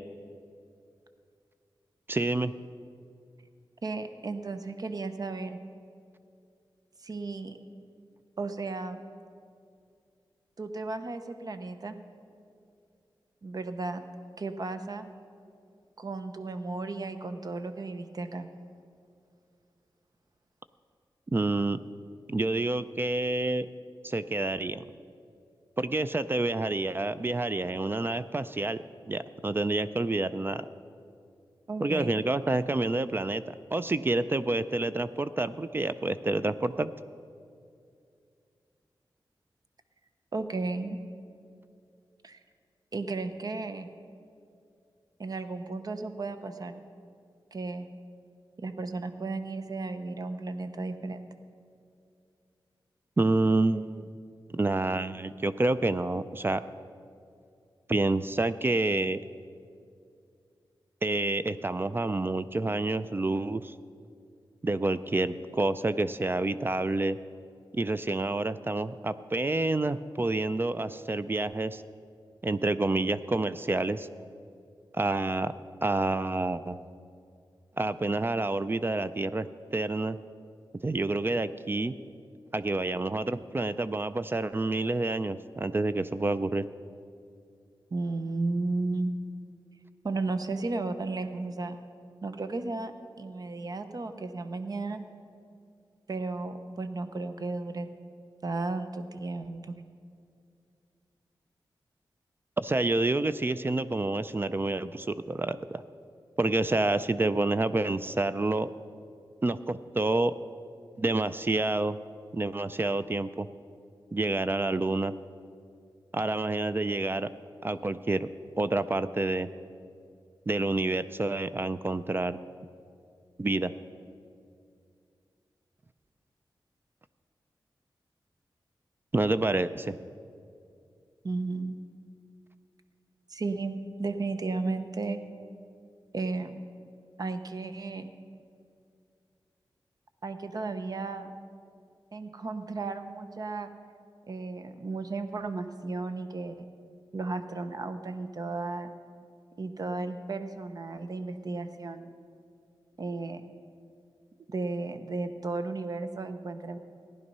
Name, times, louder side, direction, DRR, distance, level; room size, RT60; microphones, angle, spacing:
voice 1, 2.1-2.5 21.3-21.8 22.3-23.7 24.0-24.8 25.8-28.8 29.1-30.7 31.8-33.4 33.7-36.9 53.2-54.1 54.5-56.6 57.9-59.2 61.0-63.7 64.6-67.2 67.7-71.8 72.4-74.1 74.9-75.5 75.8-76.8 77.8-80.2 80.8-81.9 82.5-86.7 102.6-105.8 106.4-108.7 109.4-110.3 111.0-112.0 112.3-113.5 114.1-115.1 116.1-117.3 117.6-118.3 118.6-119.5 120.5-122.4 123.4-123.7 129.1-130.0, right 2 dB, 25° right, 13 dB, 0.4 m, -28 dB
voice 2, 3.8-5.6 7.0-7.6 8.4-9.0 10.6-12.0 13.4-14.0 14.4-15.1 16.0-18.5 31.7-32.2 40.3-41.0 42.2-42.4 42.9-43.9 45.2-46.8 47.5-47.9 48.6-51.3 87.9-89.1 90.0-91.8 92.2-92.9 93.2-95.0 96.1-97.9 98.4-99.8 131.2-131.8 133.3-135.2 136.1-136.6 137.2-138.1 140.2-141.3 142.1-143.7 144.2-146.7 147.1-148.9 149.6-152.1 153.0-153.4 154.5-156.8, right 3 dB, 50° right, 9 dB, 0.8 m, -34 dB
15.5 x 10.5 x 5.4 m, 2.4 s
wide cardioid pair, 110°, 9 cm